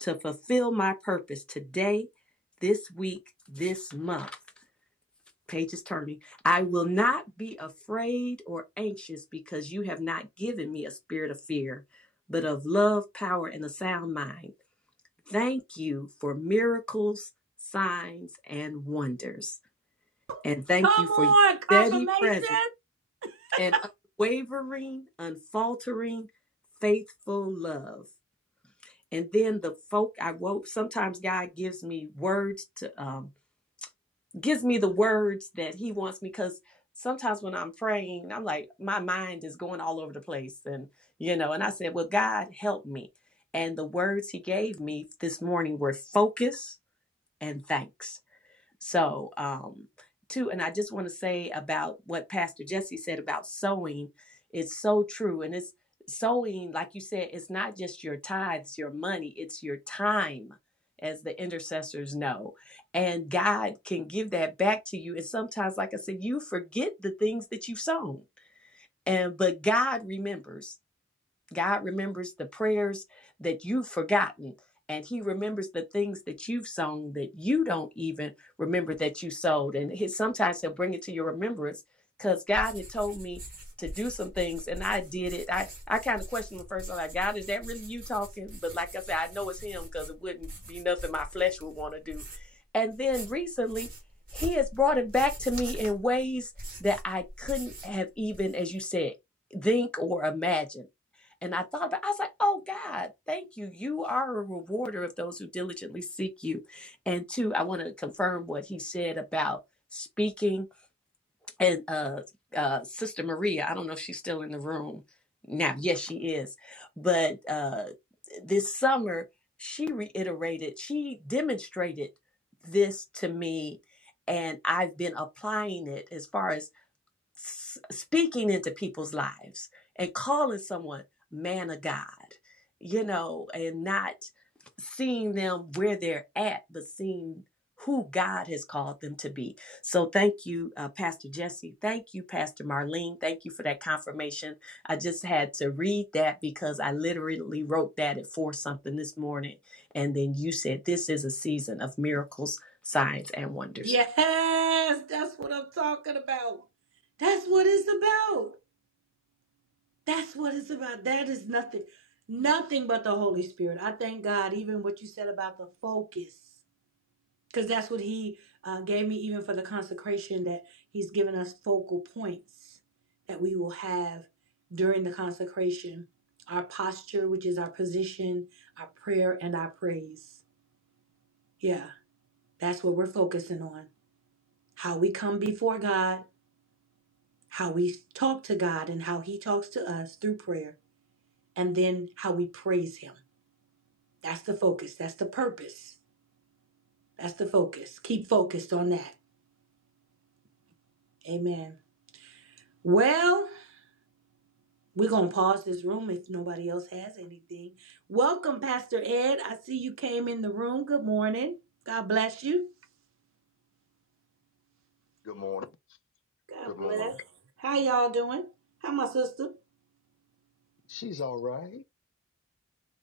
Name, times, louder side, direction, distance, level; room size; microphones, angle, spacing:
voice 1, 0.0-2.1 2.6-3.2 3.5-4.3 5.5-11.8 12.3-14.5 15.3-17.3 17.7-19.5 20.4-21.3 21.7-22.4 23.6-23.8 24.2-26.3 26.8-28.0 29.1-33.3 34.3-36.5 37.0-40.9 41.2-43.1 43.5-46.8 47.4-48.2 48.8-49.9 50.3-54.1 54.5-55.7 56.1-60.5 61.0-68.2 69.1-70.7 71.5-73.0 73.4-74.5 74.9-78.3 78.6-81.8 82.2-83.4 83.8-92.2 92.7-93.9 94.3-96.5 96.8-99.1 99.5-100.9 101.4-109.6 109.9-110.7 111.6-112.2 112.5-115.0 115.5-117.9 118.3-119.2 119.6-122.1 122.6-123.8 124.3-126.7 127.4-129.7 130.0-131.0 131.3-132.1 132.8-134.3 134.8-137.4 137.8-153.9, left 1 dB, 5° left, 0.7 m, -30 dB
voice 2, 20.8-22.7 23.2-23.8 153.8-156.6 157.2-158.6 160.1-161.9 162.3-166.3 167.5-168.3 168.6-170.6 170.9-172.4 173.3-174.2 174.7-176.0 176.5-178.4 178.8-180.2 181.6-181.9 182.6-183.9 184.8-186.2 187.5-190.7 191.6-193.1 194.2-195.7 197.2-199.1 201.2-201.7 202.8-203.6 205.0-207.7 208.1-211.6 211.9-212.7 216.5-217.1 217.6-218.5 218.8-219.6, right 3 dB, 85° right, 0.5 m, -28 dB
sound 1, 82.5-92.6 92.9-98.0 98.3-98.8, right 1 dB, 45° right, 1.5 m, -42 dB
voice 3, 215.2-215.7 216.6-217.2 220.9-221.8, left 6 dB, 70° left, 0.5 m, -35 dB
3.3 x 2.5 x 3.7 m
head